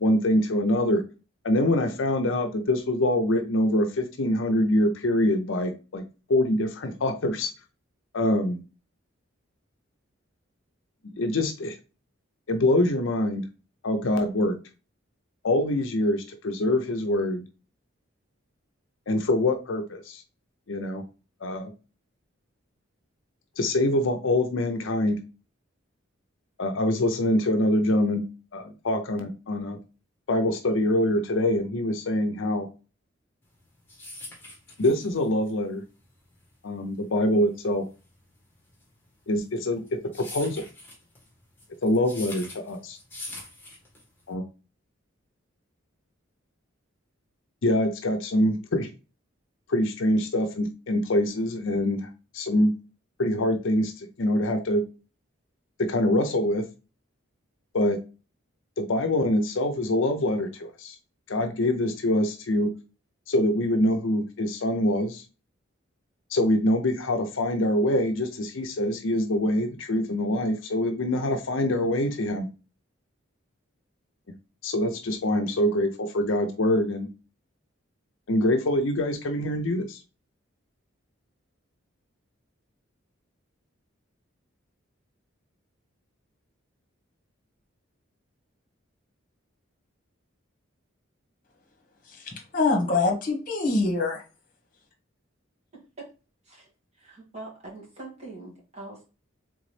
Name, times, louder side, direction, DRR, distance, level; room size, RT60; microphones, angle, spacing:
voice 1, 0.0-1.0 1.4-6.0 6.3-7.5 8.1-8.6 11.0-11.8 12.5-13.4 13.8-14.6 15.4-17.4 19.1-20.2 20.7-21.0 21.4-21.7 23.6-25.2 26.6-28.2 28.5-29.8 30.3-32.7 34.8-35.8 36.6-37.8 39.3-39.8 40.1-40.6 41.8-43.0 44.3-44.4 47.6-48.9 49.7-52.1 52.3-52.7 53.2-54.8 55.9-56.6 57.7-58.0 58.8-61.0 61.3-62.7 63.3-65.2 66.3-72.5 74.6-77.1 78.3-80.0, left 1 dB, 70° left, 5 dB, 0.6 m, -24 dB
sound 1, 33.5-44.3, left 1 dB, 10° left, 1.5 m, -44 dB
voice 2, 92.1-94.2, left 3 dB, 40° left, 2 dB, 1.2 m, -25 dB
voice 3, 95.7-96.1 96.4-99.0, right 2 dB, 30° right, -4 dB, 1.9 m, -43 dB
3.9 x 3.5 x 3.2 m, 0.33 s
head